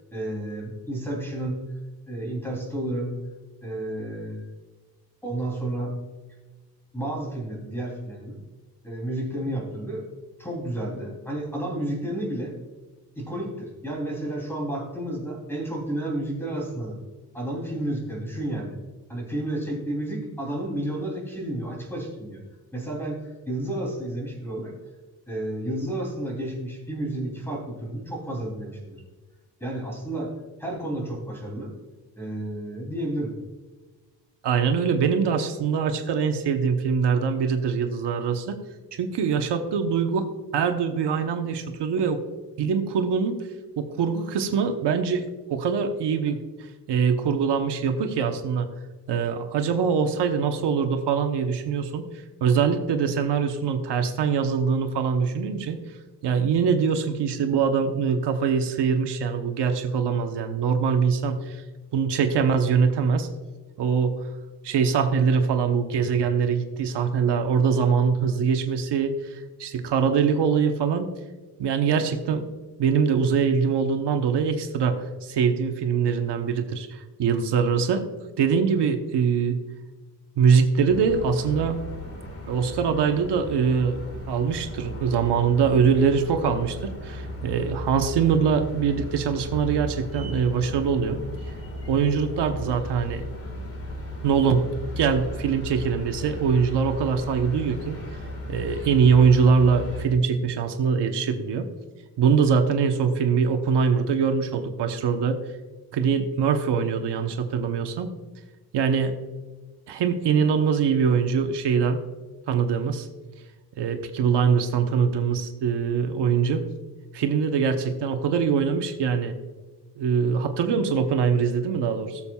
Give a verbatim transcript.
Eee, Inception'ın, eee, Interstellar'ın, eee, ondan sonra bazı filmlerin, diğer filmlerinin, eee, müziklerini yaptırdı. Çok güzeldi. Hani adam müziklerini bile ikoniktir. Yani mesela şu an baktığımızda en çok dinlenen müzikler arasında adamın film müzikleri. Düşün yani. Hani filmde çektiği müzik adamın milyonlarca kişi dinliyor. Açıp açıp dinliyor. Mesela ben Yıldızlar Arası'nı izlemiş biri olarak e, Yıldızlar Arası'nda geçmiş bir müziğin iki farklı türünü çok fazla dinlemişimdir. Yani aslında her konuda çok başarılı e, diyebilirim. Aynen öyle. Benim de aslında açık ara en sevdiğim filmlerden biridir Yıldızlar Arası. Çünkü yaşattığı duygu her duyguyu aynı anda yaşatıyordu ve o bilim kurgunun o kurgu kısmı bence o kadar iyi bir e, kurgulanmış yapı ki aslında. E, acaba olsaydı nasıl olurdu falan diye düşünüyorsun. Özellikle de senaryosunun tersten yazıldığını falan düşününce yani yine diyorsun ki işte bu adam e, kafayı sıyırmış yani bu gerçek olamaz yani normal bir insan bunu çekemez, yönetemez. O şey sahneleri falan bu gezegenlere gittiği sahneler, orada zamanın hızlı geçmesi, işte kara delik olayı falan. Yani gerçekten benim de uzaya ilgim olduğundan dolayı ekstra sevdiğim filmlerinden biridir Yıldızlar Arası. Dediğin gibi e, müzikleri de aslında Oscar adaylığı da e, almıştır zamanında, ödülleri çok almıştır. E, Hans Zimmer'la birlikte çalışmaları gerçekten e, başarılı oluyor. Oyunculuklar da zaten hani Nolan gel film çekelim dese oyuncular o kadar saygı duyuyor ki e, en iyi oyuncularla film çekme şansına da erişebiliyor. Bunu da zaten en son filmi Oppenheimer'da görmüş olduk. Başrolde Cillian Murphy oynuyordu yanlış hatırlamıyorsam. Yani hem inanılmaz iyi bir oyuncu şeyden tanıdığımız, e, Peaky Blinders'tan tanıdığımız e, oyuncu. Filmde de gerçekten o kadar iyi oynamış ki yani. E, hatırlıyor musun Oppenheimer'ı izledin mi daha doğrusu?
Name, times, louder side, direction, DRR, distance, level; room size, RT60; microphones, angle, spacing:
voice 1, 0.1-1.6 2.1-3.1 3.6-4.5 5.2-5.9 6.9-8.4 8.8-10.0 10.4-12.5 13.1-16.9 17.3-18.7 19.1-22.4 22.7-24.7 25.3-29.0 29.6-30.3 30.6-31.7 32.2-33.3, right 1 dB, 5° left, -2 dB, 3.1 m, -31 dB
voice 2, 34.4-38.6 38.9-40.3 40.5-42.2 42.6-43.4 43.8-45.2 45.5-46.4 46.9-48.7 49.1-52.0 52.4-55.8 56.2-61.6 61.9-63.3 63.8-64.2 64.6-71.1 71.6-72.4 72.8-78.1 78.4-79.6 80.4-81.8 82.5-84.0 84.3-91.2 91.9-93.2 94.2-94.6 95.0-98.0 98.5-101.7 102.2-105.4 105.9-108.1 108.7-109.1 109.9-112.0 112.5-113.1 113.8-116.6 117.1-119.3 120.0-122.2, right 6 dB, 80° right, 6 dB, 1.0 m, -23 dB
sound 1, 80.9-100.1, left 1 dB, 35° left, 1.8 m, -36 dB
18.5 x 7.3 x 2.3 m, 1.3 s
wide cardioid pair, 175°, 41 cm